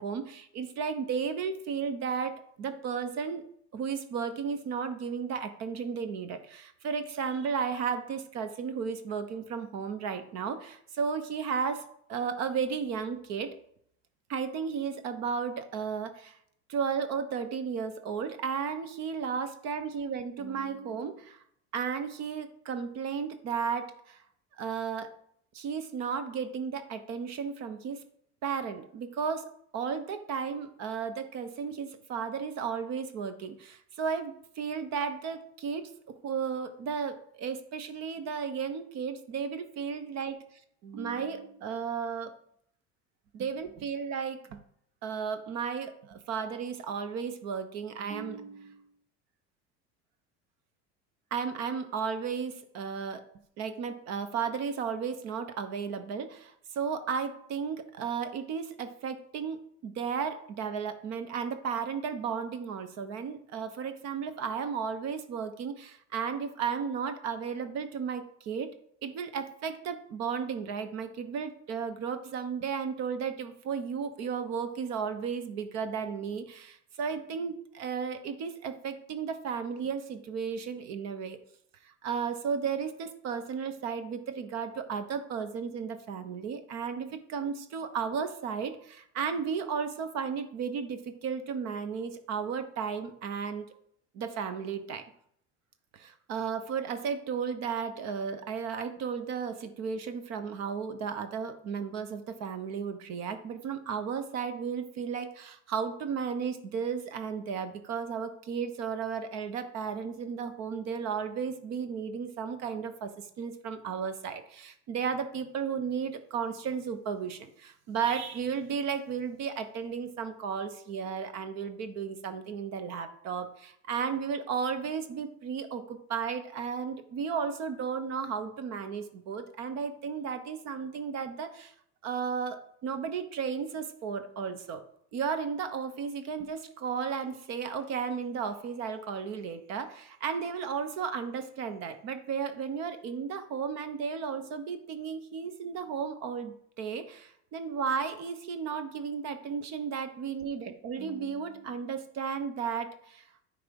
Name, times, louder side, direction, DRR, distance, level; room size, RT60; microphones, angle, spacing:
voice 1, 0.0-3.4 3.7-13.5 14.3-16.4 16.7-21.4 21.7-24.2 24.6-25.1 25.5-28.0 28.4-29.4 29.7-35.9 36.2-40.4 40.8-42.3 43.3-44.6 45.0-48.8 51.3-53.2 53.6-68.7 69.0-81.4 81.8-93.6 94.1-95.1 95.9-131.7 132.0-134.8 135.1-153.2, right 6 dB, 55° right, 9 dB, 1.0 m, -34 dB
9.3 x 3.5 x 5.3 m, 0.68 s
supercardioid pair, 100°, 31 cm